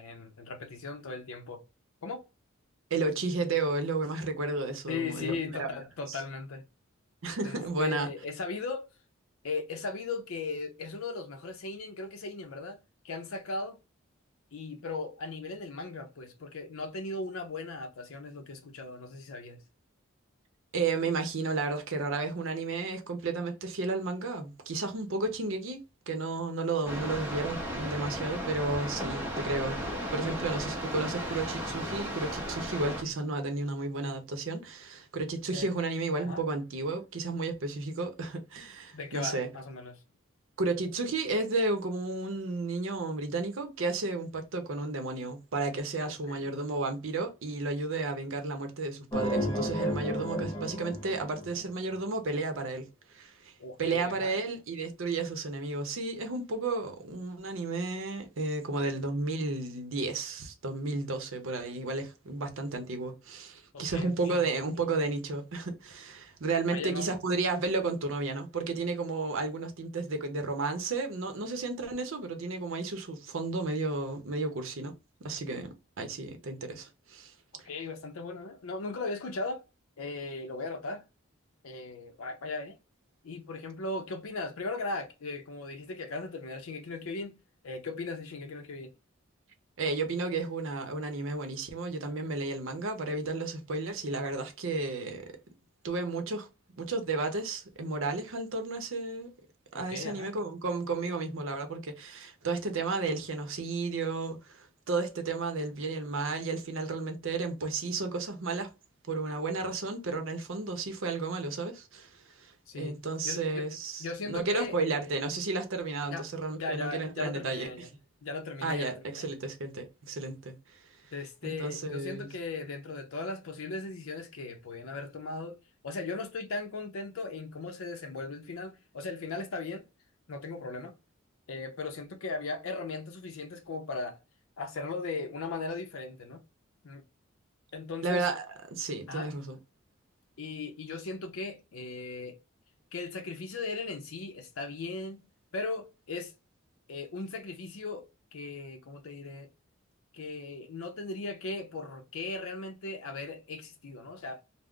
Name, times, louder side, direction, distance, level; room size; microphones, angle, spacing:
voice 1, 0.0-1.6 2.0-2.2 4.9-6.6 7.4-8.9 9.4-12.8 13.0-13.8 14.5-19.6 35.5-35.7 36.2-36.4 38.9-40.0 46.0-46.5 53.6-54.4 63.7-64.4 66.7-67.1 77.6-79.6 80.0-81.0 81.6-82.8 83.2-87.3 87.6-88.9 99.7-100.4 112.7-112.9 113.2-113.7 114.0-114.8 116.1-116.3 116.6-117.9 118.2-119.3 121.1-125.6 125.8-129.8 130.3-130.9 131.5-134.2 134.6-136.4 136.8-137.0 137.7-138.2 139.1-139.3 140.4-142.4 142.9-145.2 145.5-146.3 146.9-148.0 148.3-149.5 150.1-154.4, left 3 dB, 85° left, 0.5 m, -37 dB
voice 2, 2.9-5.7 6.1-6.2 7.2-8.1 20.7-25.8 26.1-29.9 30.1-39.5 40.6-53.5 53.8-74.9 75.2-77.3 89.8-95.2 95.8-96.5 96.8-99.3 99.7-108.7 109.1-117.7 118.6-120.8 121.4-122.3 138.0-138.4 138.7-139.6, right 3 dB, 75° right, 0.6 m, -33 dB
sound 1, 26.9-33.0, equal, 10° right, 0.5 m, -35 dB
sound 2, 49.1-51.9, equal, 15° left, 0.8 m, -32 dB
2.3 x 2.0 x 3.6 m
head